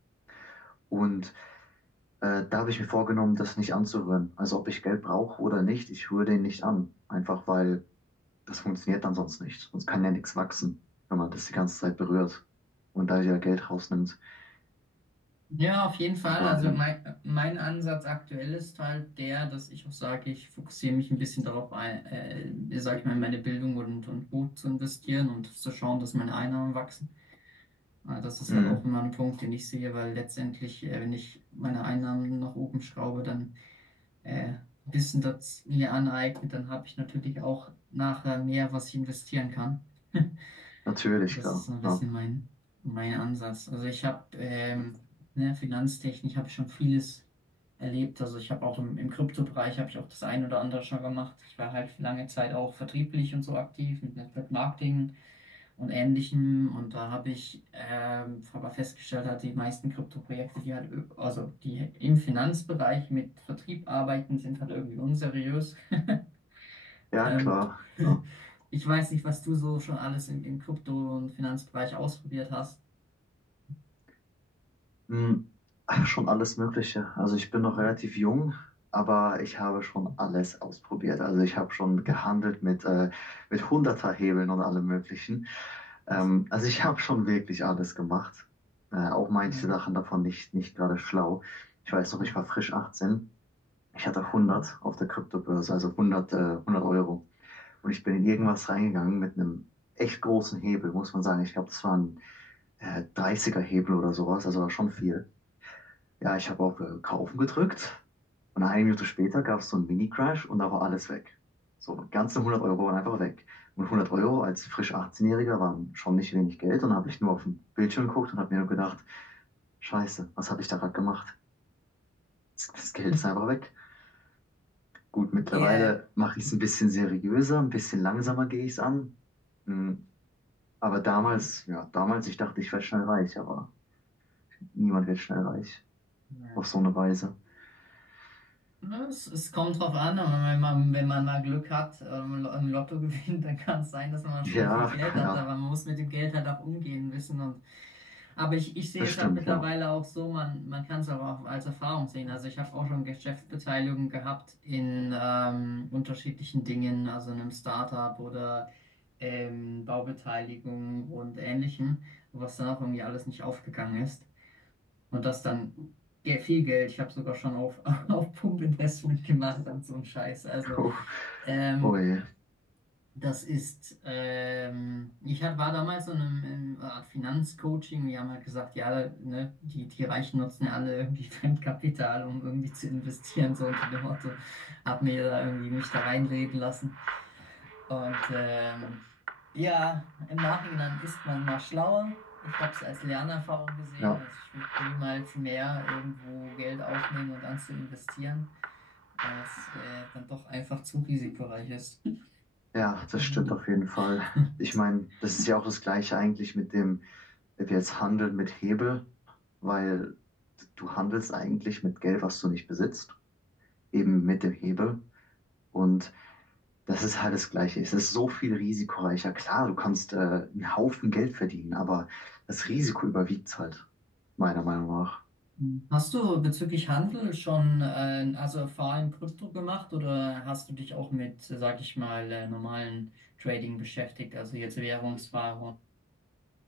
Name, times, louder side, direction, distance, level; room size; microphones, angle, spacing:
voice 1, 0.3-1.6 2.2-7.8 8.5-10.7 11.1-12.4 12.9-14.5 16.4-16.7 28.5-28.8 40.9-42.0 67.1-67.8 68.0-68.2 75.1-75.4 75.9-78.7 78.9-88.4 88.9-93.2 93.9-97.2 97.4-99.6 100.0-102.5 102.8-105.2 105.6-105.9 106.2-108.0 108.6-111.2 111.9-119.4 119.8-121.3 122.6-123.9 125.1-129.1 129.7-130.0 130.8-133.7 134.7-135.8 136.6-137.3 137.6-137.7 138.1-138.4 144.4-145.4 149.0-149.6 170.6-171.5 171.8-172.2 194.0-194.2 202.7-207.3 207.6-209.0 209.6-210.1 210.8-213.0 213.9-214.9 215.7-216.4 216.9-223.8 224.4-225.2, left 2 dB, 10° left, 1.2 m, -29 dB
voice 2, 15.5-27.6 28.0-33.9 34.2-39.8 40.1-40.8 41.4-42.4 42.8-45.0 45.3-47.2 47.8-66.3 66.5-67.5 68.0-72.7 77.7-77.9 82.1-82.2 86.1-86.2 89.4-89.7 92.2-92.3 94.5-94.6 123.1-123.2 125.5-125.9 126.4-126.5 128.3-128.4 131.2-131.4 136.3-136.6 138.8-158.8 159.2-164.6 165.1-165.9 166.2-171.2 171.4-171.9 173.2-189.0 189.5-198.9 199.2-202.2 203.1-203.5 204.0-204.5 225.6-235.7, left 2 dB, 15° right, 1.8 m, -32 dB
sound 1, 182.7-182.8 183.2-189.6 189.8-190.1 190.4-198.9 199.2-200.2, right 6 dB, 75° right, 0.5 m, -40 dB
5.5 x 2.0 x 2.2 m
head